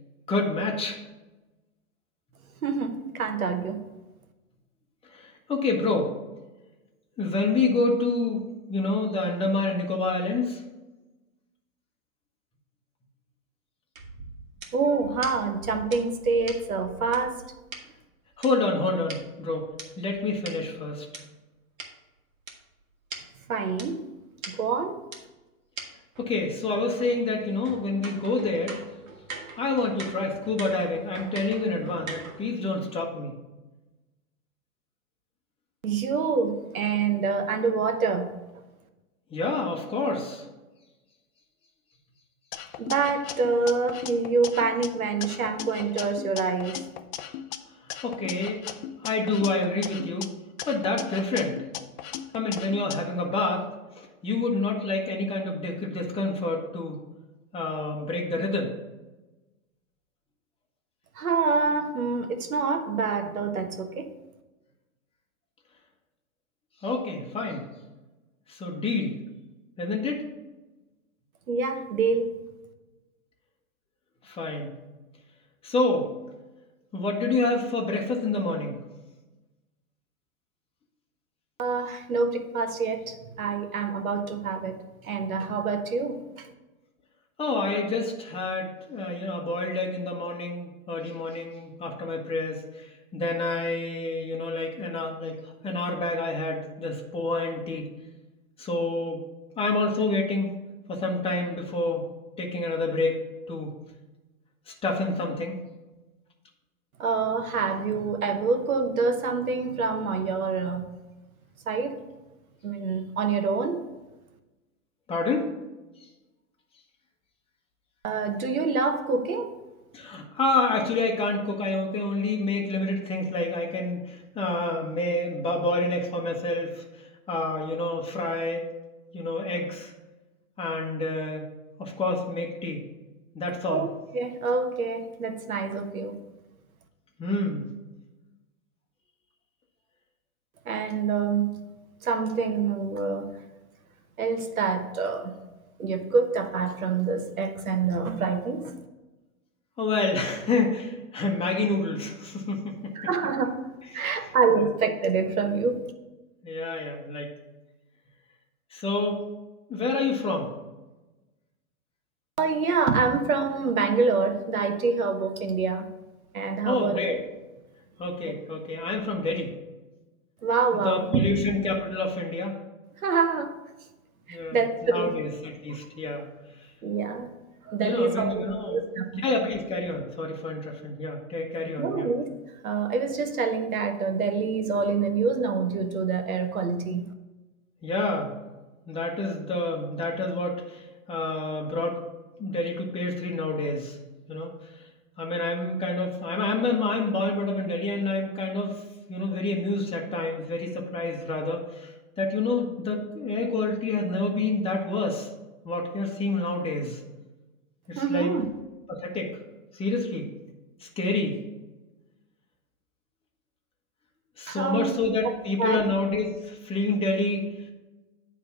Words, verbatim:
Good match. Can't argue. Okay, bro. When we go to, you know, the Andaman and Nicobar Islands, Oh, ha, jumping states uh, fast. hold on, hold on, bro. Let me finish first. Fine. Go on. Okay, so I was saying that, you know, when we go there, I want to try scuba diving. I'm telling you in advance, please don't stop me. You and uh, underwater. Yeah, of course. But uh, you panic when shampoo enters your eyes. Okay, I do, I agree with you, but that's different. I mean, when you're having a bath, you would not like any kind of dis- discomfort to uh, break the rhythm. Huh, hmm, it's not, but uh, that's okay. Okay, fine. So, deal, isn't it? Yeah, deal. Fine. So, what did you have for breakfast in the morning? Uh, no breakfast yet. I am about to have it. And uh, how about you? Oh, I just had uh, you know a boiled egg in the morning, early morning after my prayers. Then I you know like an hour like an hour back I had this poha and tea. So I'm also waiting for some time before taking another break to stuff in something. Uh, have you ever cooked uh, something from uh, your uh, side? I mean, on your own? Pardon? Uh, do you love cooking? Ah, actually, I can't cook. I can only make limited things like I can uh, make bo- boil an eggs for myself, uh, you know, fry, you know, eggs, and uh, of course make tea. That's all. Okay, okay, that's nice of you. Hmm. And um, something uh, else that uh, you've cooked apart from this eggs and uh, fried things? Oh, well, Maggie noodles. I expected it from you. Yeah, yeah. Like so. Where are you from? Uh, yeah, I'm from Bangalore, the I T hub of India. And how Oh, about great. you? Okay, okay. I'm from Delhi, Wow, the wow. pollution capital of India. Yeah, That's true. nowadays at least. Yeah. Yeah. You Delhi know, is do you you almost know? Yeah, yeah, please carry on. Sorry for interruption. Yeah, take carry no on. Yeah. worries. Uh, I was just telling that uh, Delhi is all in the news now due to the air quality. Yeah, that is the that is what uh, brought Delhi to page three nowadays. You know, I mean, I'm kind of I'm I'm I'm, I'm born and brought up in Delhi, and I'm kind of you know very amused at times, very surprised rather that you know the air quality has never been that worse. What we are seeing nowadays, it's like Mm-hmm. pathetic. Seriously, scary. So much Um, so that that's people are why nowadays fleeing Delhi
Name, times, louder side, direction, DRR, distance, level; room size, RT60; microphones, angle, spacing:
voice 1, 0.3-1.0 5.1-6.1 7.2-8.4 8.7-10.6 18.4-19.7 20.0-21.1 26.2-28.8 29.5-33.4 39.3-40.4 48.0-48.6 49.0-50.3 50.7-51.7 52.3-53.7 53.9-57.0 57.5-58.7 66.8-67.7 68.5-69.2 69.8-70.3 74.2-74.8 75.6-76.1 76.9-78.8 87.4-97.9 98.6-99.3 99.6-100.5 100.9-102.1 102.4-103.2 103.5-103.8 104.7-105.6 115.1-115.6 119.9-128.6 129.1-129.9 130.6-131.5 131.8-132.8 133.3-133.8 137.2-137.7 149.8-152.9 153.9-154.6 156.4-157.3 158.7-159.2 159.7-160.5 166.6-167.2 168.0-169.5 170.8-172.6 174.3-176.3 177.8-178.8 179.2-182.1 187.8-188.3 188.9-192.0 192.4-194.0 194.3-194.5 195.2-198.8 199.1-205.3 205.6-207.0 207.9-208.3 208.9-209.4 209.7-210.3 210.8-211.4 214.4-217.6, left 2 dB, 15° left, 0 dB, 1.2 m, -28 dB
voice 2, 2.6-3.8 14.7-17.4 23.5-24.0 24.5-25.0 35.8-38.3 42.8-46.8 61.1-64.1 71.5-72.3 81.6-86.5 107.0-110.8 111.7-112.0 112.6-113.8 118.0-119.5 133.7-133.9 134.1-136.2 140.6-141.5 142.0-143.3 144.2-145.3 145.8-148.7 152.9-153.6 153.9-155.9 162.4-165.9 166.3-167.2 170.4-171.3 173.0-173.6 174.3-175.1 175.7-175.8 176.8-177.3 177.6-179.2 181.8-182.3 182.6-187.0 208.0-208.5 214.5-214.9 215.6-215.8, right 5 dB, 90° right, 7 dB, 1.1 m, -26 dB
sound 1, 14.0-17.8 18.4-21.2 21.8-21.9 22.5-22.6 22.8-22.9 23.1-23.2 23.8-23.9 24.4-24.5 25.1-25.2 25.8-25.9 26.2-32.5, right 3 dB, 70° right, 1.7 m, -42 dB
sound 2, 42.5-44.9 45.2-47.6 47.9-50.3 50.6-53.0, left 11 dB, 35° left, 0.4 m, -37 dB
9.5 x 3.6 x 5.7 m, 1.1 s
hypercardioid pair, 130°, 41 cm